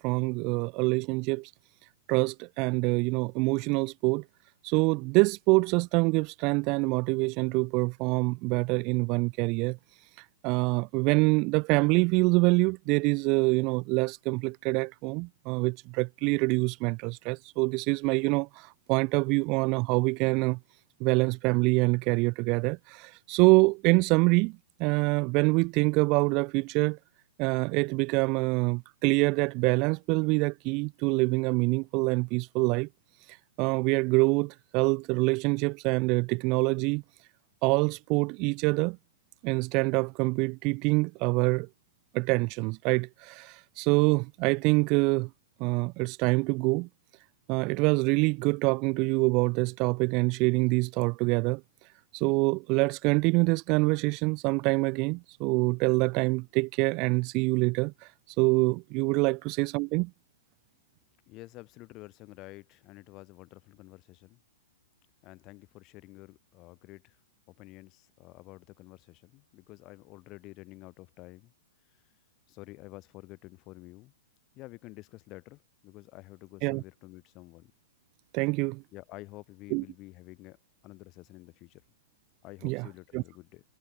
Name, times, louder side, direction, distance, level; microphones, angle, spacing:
voice 1, 0.0-1.5 2.1-4.2 4.6-9.8 10.2-20.6 21.0-27.0 27.4-32.9 33.3-37.0 37.6-39.0 39.4-41.7 42.1-45.3 45.6-46.9 47.5-51.6 52.1-60.1 76.6-76.8 78.3-78.8 79.7-79.8 82.6-82.9 83.1-83.2, right 28 dB, 30° right, 0.5 m, -25 dB
voice 2, 61.3-64.4 65.2-67.2 67.5-71.5 71.9-72.0 72.5-74.1 74.5-77.7 78.9-80.6 80.8-81.8 82.4-83.6, left 20 dB, 25° left, 6.5 m, -49 dB
hypercardioid pair, 170°, 0 cm